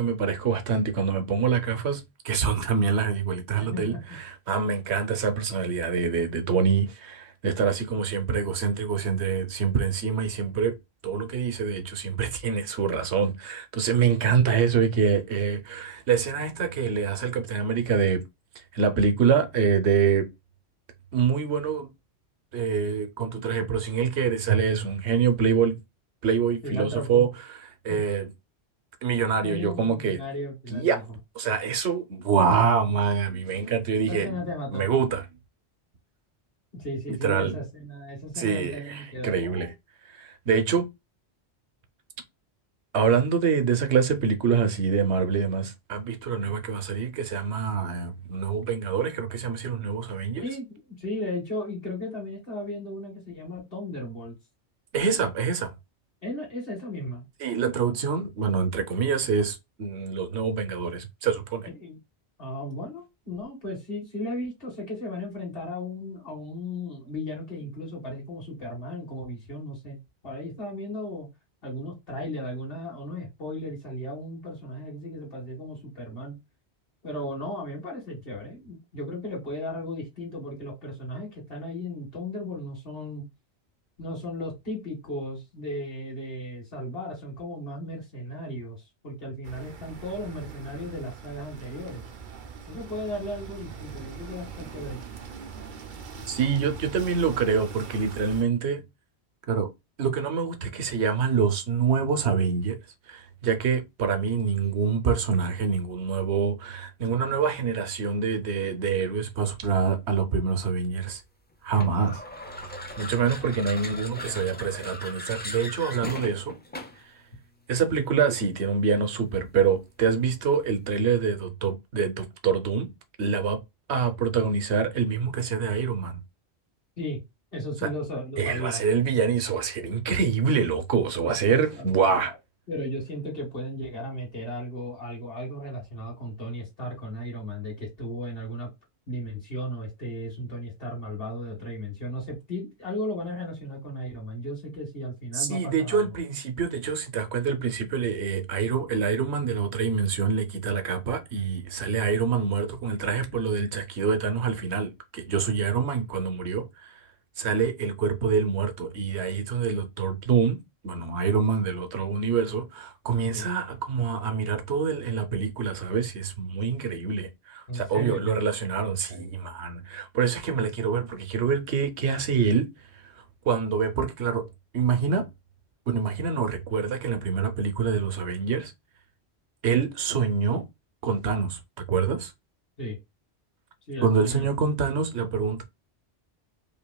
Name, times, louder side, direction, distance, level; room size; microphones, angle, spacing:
voice 1, 0.0-10.8 11.0-18.2 18.5-20.3 21.1-21.9 22.5-25.8 26.2-27.3 27.8-28.3 29.0-30.2 30.7-31.0 31.4-34.3 34.7-35.2 37.1-37.5 38.4-39.7 40.1-40.9 42.9-50.4 54.9-55.7 57.4-61.7 96.3-98.8 99.5-99.7 100.0-102.8 103.1-111.2 111.6-112.2 112.6-116.5 117.7-122.9 123.2-123.6 123.9-126.2 127.8-127.9 128.4-132.3 145.3-157.0 157.4-160.6 160.8-172.7 173.0-174.5 174.7-175.3 175.9-178.7 179.6-180.6 181.0-181.6 181.9-182.3 184.0-185.6, right 6 dB, 75° right, 1.1 m, -25 dB
voice 2, 3.5-4.0 14.0-14.2 26.6-27.2 27.9-28.0 29.4-31.0 34.1-34.9 36.8-39.7 46.4-46.5 50.3-54.3 56.2-57.2 61.8-62.0 62.4-70.0 70.2-71.3 71.6-76.3 77.0-83.2 84.0-92.0 92.7-95.0 114.2-114.5 127.0-127.2 127.5-128.8 131.2-132.3 132.7-138.7 139.1-146.0 163.3-163.5 167.7-168.4 169.1-169.4 182.8-183.0 183.9-184.5, equal, 60° left, 2.2 m, -35 dB
sound 1, 89.4-98.4, right 5 dB, 50° right, 0.8 m, -41 dB
sound 2, 111.7-117.1, left 1 dB, 15° left, 0.4 m, -38 dB
5.2 x 2.6 x 2.3 m
omnidirectional pair, 1.1 m